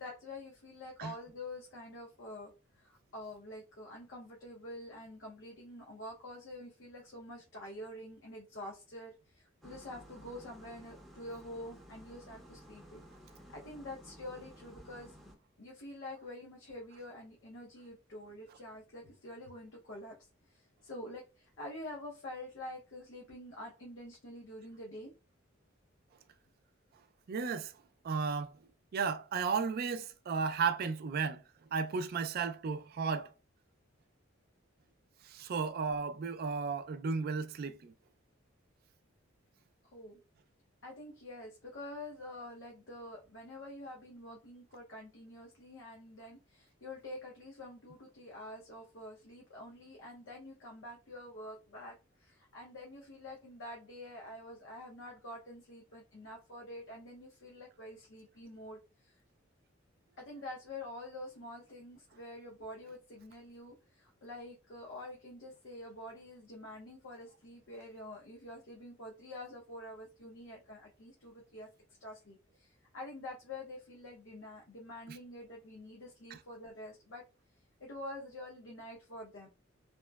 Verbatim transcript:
That's why you feel like all those kind of uh, uh, like uh, uncomfortable and completing work also you feel like so much tiring and exhausted. You just have to go somewhere in a, to your home and you just have to sleep it. I think that's really true because you feel like very much heavier and the energy you told it, yeah, it's like it's really going to collapse. So like have you ever felt like uh, sleeping unintentionally during the day? Yes, uh, yeah, I always uh, happens when I push myself too hard. So, uh, be- uh, doing well sleeping. Oh, I think yes, because uh, like the whenever you have been working for continuously and then you'll take at least from two to three hours of uh, sleep only and then you come back to your work back and then you feel like in that day I was I have not gotten sleep en- enough for it and then you feel like very sleepy mode. I think that's where all those small things where your body would signal you, like, uh, or you can just say your body is demanding for a sleep. Where you're, if you're sleeping for three hours or four hours, you need at, at least two to three hours extra sleep. I think that's where they feel like dena- demanding it that we need a sleep for the rest, but it was really denied for them.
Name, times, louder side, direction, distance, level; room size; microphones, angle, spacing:
voice 1, 0.0-15.1 15.6-25.1 39.9-40.2 40.8-59.2 60.2-71.7 72.0-77.2 77.8-79.5, left 1 dB, 70° left, 0.7 m, -47 dB
sound 1, 9.6-15.4, equal, ahead, 0.6 m, -55 dB
voice 2, 27.3-27.7 28.0-28.5 28.9-31.4 31.7-33.3 35.2-37.9, right 5 dB, 50° right, 0.3 m, -34 dB
2.9 x 2.0 x 2.2 m
head